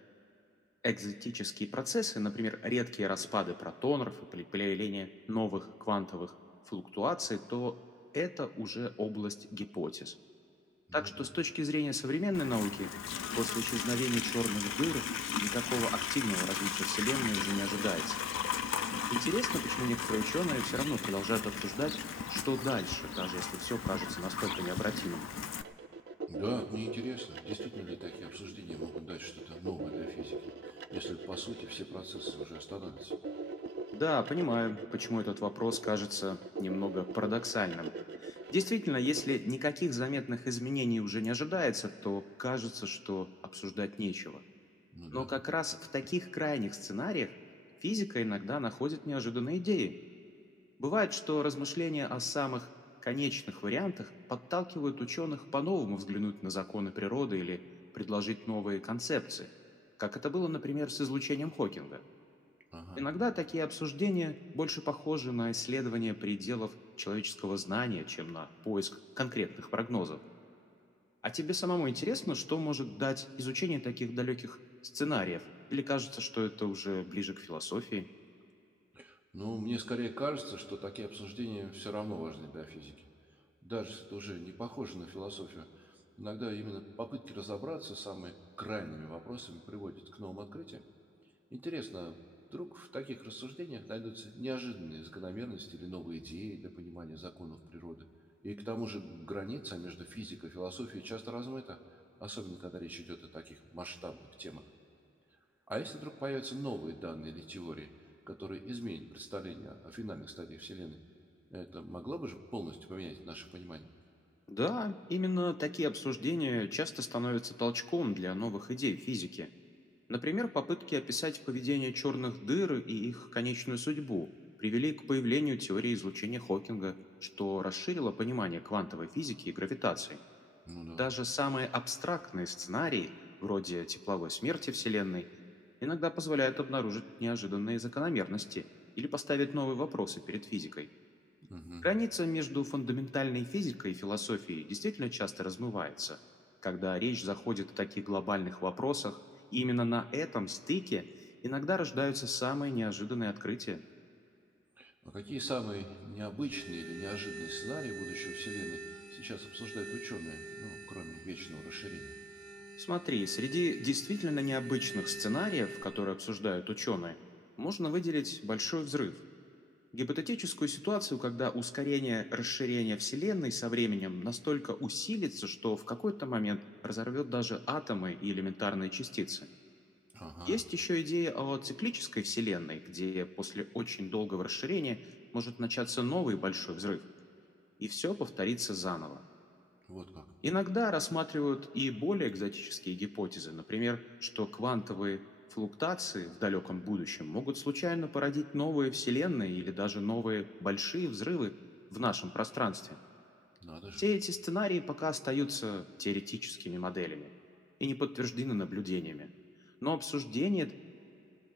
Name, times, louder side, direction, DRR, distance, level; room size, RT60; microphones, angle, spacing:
voice 1, 0.8-6.3 6.7-7.8 8.1-10.1 10.9-13.0 13.3-15.1 15.4-18.2 19.1-22.0 22.3-25.2 33.9-37.9 38.2-44.4 45.1-47.3 47.8-50.0 50.8-52.7 53.0-57.7 57.9-59.5 60.0-62.0 63.0-70.2 71.2-74.6 74.9-78.1 114.5-119.5 120.1-124.3 124.6-127.0 127.4-130.2 131.0-133.1 133.4-135.2 135.8-138.7 139.0-140.9 141.8-146.2 146.6-149.2 149.5-151.1 151.4-153.8 162.8-167.2 167.6-169.2 169.9-179.5 180.5-185.0 185.3-187.0 187.8-189.2 190.4-195.2 195.5-201.5 201.9-203.0 203.9-207.3 207.8-209.3 209.8-210.7, left 2 dB, 15° left, 11 dB, 0.3 m, -34 dB
voice 2, 10.9-11.3 26.3-33.1 44.9-45.3 62.7-63.0 78.9-83.1 83.6-90.8 91.5-92.2 92.5-98.0 98.4-101.8 102.2-104.6 105.7-107.9 108.3-111.0 111.5-113.9 130.7-131.0 141.5-141.9 154.8-158.8 159.1-162.1 180.1-180.6 189.9-190.3 203.6-204.0, right 1 dB, 10° right, 4 dB, 0.6 m, -42 dB
Livestock farm animals working animals, 12.3-25.6, left 8 dB, 90° left, 0.4 m, -36 dB
sound 1, 25.6-39.3, right 3 dB, 55° right, 0.5 m, -42 dB
sound 2, 156.5-165.8, right 3 dB, 30° left, 2.9 m, -45 dB
28.0 x 19.5 x 2.5 m, 2.7 s
head